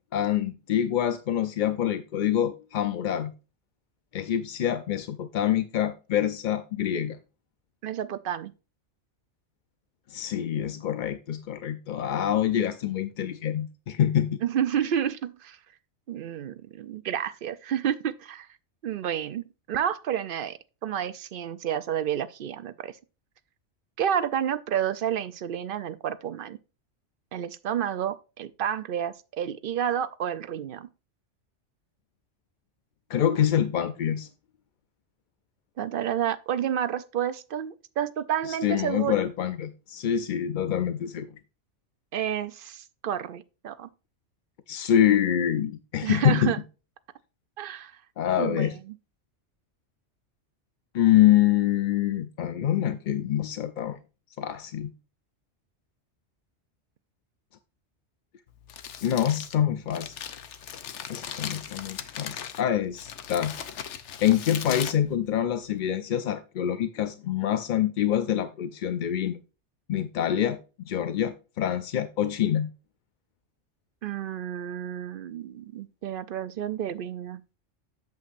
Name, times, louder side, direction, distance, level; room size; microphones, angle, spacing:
voice 1, 0.1-3.3 4.1-7.2 10.1-14.4 33.1-34.3 38.5-41.3 44.7-46.5 48.2-48.7 50.9-54.0 54.4-54.9 59.0-60.1 61.1-63.5 63.9-69.4 69.9-72.7, left 10 dB, 60° left, 0.5 m, -26 dB
voice 2, 7.8-8.5 14.4-15.6 16.1-18.5 18.8-23.0 24.0-26.6 27.3-30.9 35.8-39.2 42.1-43.9 46.0-46.6 47.6-48.0 48.4-49.0 74.0-77.6, right 9 dB, 60° right, 0.6 m, -30 dB
Crumpling crinkling, 58.5-65.8, left 8 dB, 80° left, 1.0 m, -39 dB
8.2 x 7.8 x 2.5 m
omnidirectional pair, 1.2 m